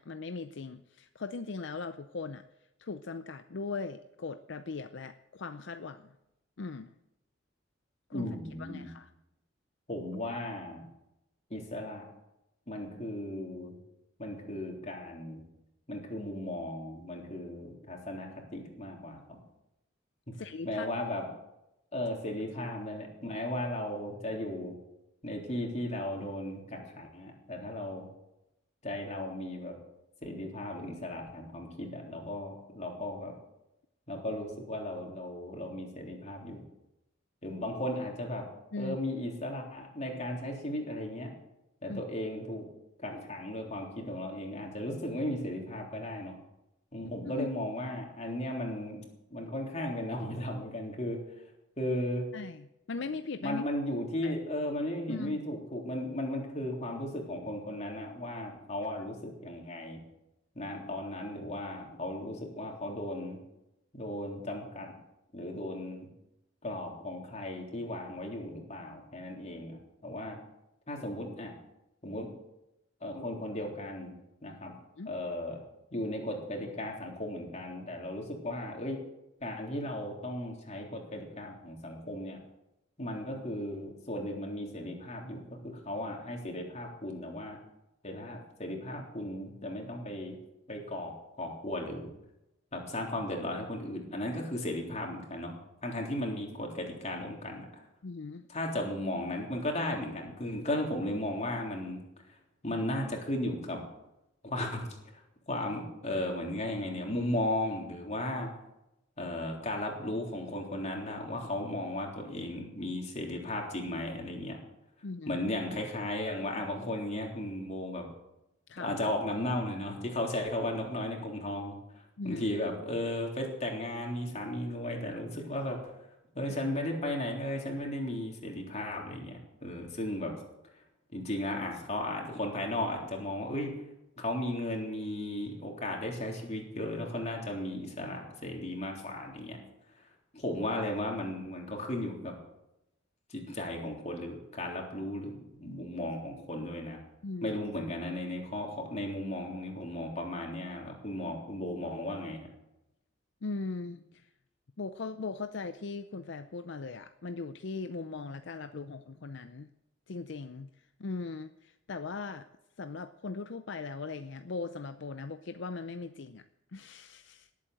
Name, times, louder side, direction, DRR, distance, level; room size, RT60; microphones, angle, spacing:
voice 1, 0.0-2.5 2.8-6.1 6.6-6.9 8.1-8.3 8.6-9.1 20.3-20.9 38.7-39.0 41.9-42.0 47.2-47.5 52.3-53.6 54.2-54.3 55.1-55.4 75.0-75.2 98.0-98.5 115.0-115.4 118.7-118.9 122.2-122.4 147.2-147.6 153.4-154.3 154.8-159.7 160.1-162.5 162.8-166.4 166.7-167.5, left 4 dB, 65° left, 10 dB, 0.6 m, -39 dB
voice 2, 8.1-8.9 9.9-10.9 11.5-12.0 12.7-13.8 14.2-15.4 15.9-19.4 20.6-21.3 21.9-24.7 25.2-28.1 28.8-29.8 30.2-33.3 34.1-36.6 37.4-38.5 38.8-41.3 41.8-42.7 43.0-46.3 46.9-49.0 49.3-51.2 51.8-52.3 53.4-60.0 60.6-63.4 63.9-64.9 65.3-66.1 66.6-70.4 70.9-71.5 72.0-72.3 73.0-74.1 74.4-74.7 75.1-75.6 75.9-79.0 79.4-82.4 83.0-87.6 88.0-90.4 90.7-92.1 92.7-95.5 95.8-97.7 98.5-102.0 102.6-103.8 104.4-105.2 105.5-108.5 109.2-114.6 115.3-118.1 118.8-121.8 122.2-125.9 126.3-130.4 131.1-133.7 134.2-139.6 140.3-142.3 143.3-145.3 145.6-147.0 147.4-152.5, left 1 dB, 35° left, 0 dB, 3.6 m, -36 dB
19.0 x 8.5 x 7.7 m, 0.89 s
head